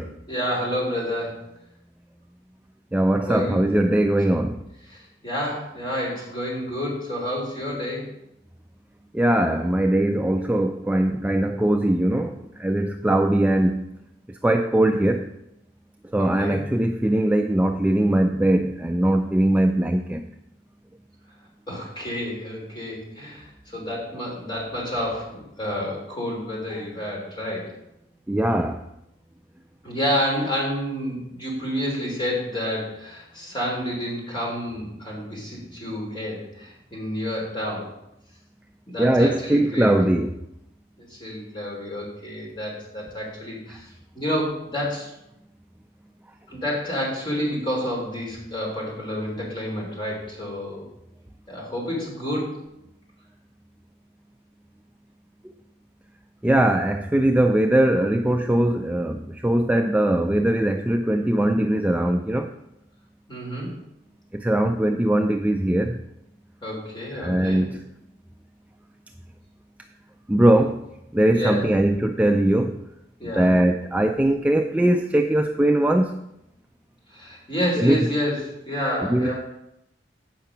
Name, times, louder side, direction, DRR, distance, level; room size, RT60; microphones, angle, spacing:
voice 1, 0.3-1.5 3.2-3.6 4.9-8.1 16.2-16.6 21.7-27.7 29.8-37.9 38.9-39.9 41.0-43.9 44.1-45.1 46.5-50.9 51.5-52.6 63.3-63.7 66.6-67.6 71.3-71.7 73.2-73.5 77.1-79.3, equal, 25° left, -3 dB, 3.2 m, -29 dB
voice 2, 2.9-4.6 9.1-13.9 14.3-15.3 16.1-20.2 28.3-28.8 39.0-40.4 55.4-55.5 56.4-62.5 64.3-66.0 67.1-67.8 70.3-70.8 71.1-72.8 73.2-76.2 77.8-78.0 79.1-79.3, right 1 dB, 10° right, 4 dB, 0.3 m, -21 dB
8.2 x 5.6 x 5.9 m, 0.84 s
head